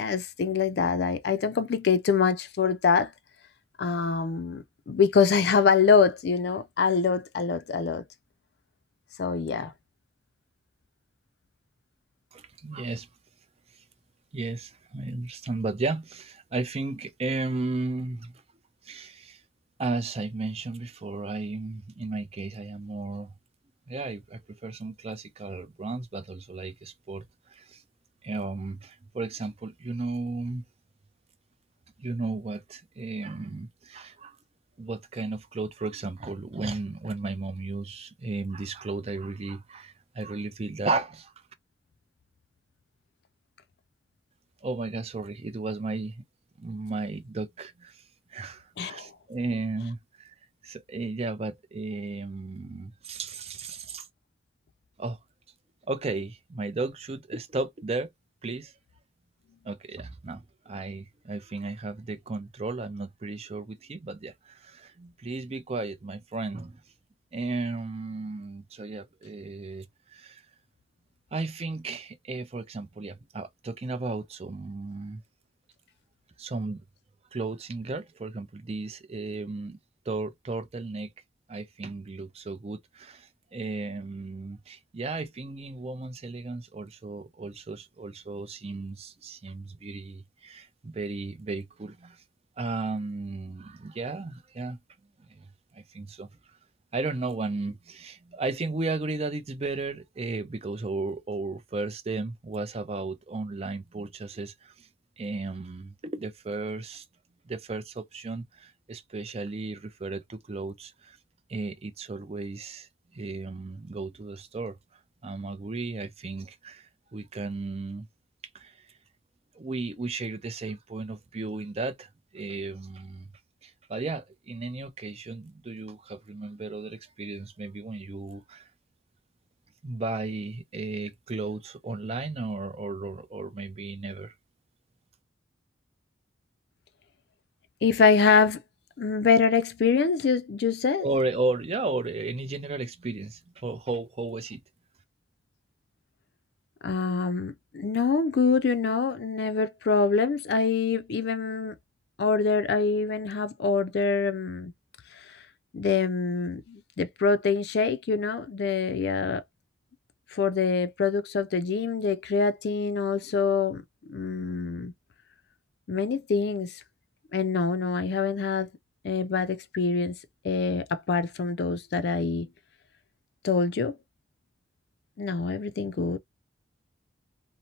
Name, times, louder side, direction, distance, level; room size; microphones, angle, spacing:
voice 1, 0.0-3.1 3.8-8.0 9.2-9.7 48.8-49.1 137.8-138.6 139.0-141.0 146.8-151.7 152.2-154.7 155.7-159.4 160.3-163.8 164.1-164.9 165.9-166.7 167.3-168.7 169.0-170.1 170.4-172.5 173.4-173.9 175.2-176.2, left 5 dB, 60° left, 0.3 m, -25 dB
voice 2, 12.3-13.1 13.7-13.8 14.3-18.4 18.8-19.4 19.8-23.3 23.9-27.8 28.2-30.6 32.0-34.4 34.8-41.3 44.6-46.2 46.6-50.4 50.6-54.1 55.0-55.2 55.9-58.1 58.4-58.7 59.6-66.8 67.3-70.5 71.3-75.2 76.4-76.8 77.3-79.8 80.1-81.1 81.5-92.2 92.6-94.8 95.2-96.6 96.9-104.9 105.2-107.1 107.4-111.2 111.5-118.1 118.5-119.0 119.5-123.3 123.6-128.7 129.8-134.3 141.0-144.6, right 3 dB, 30° right, 0.4 m, -34 dB
2.8 x 2.0 x 2.8 m
head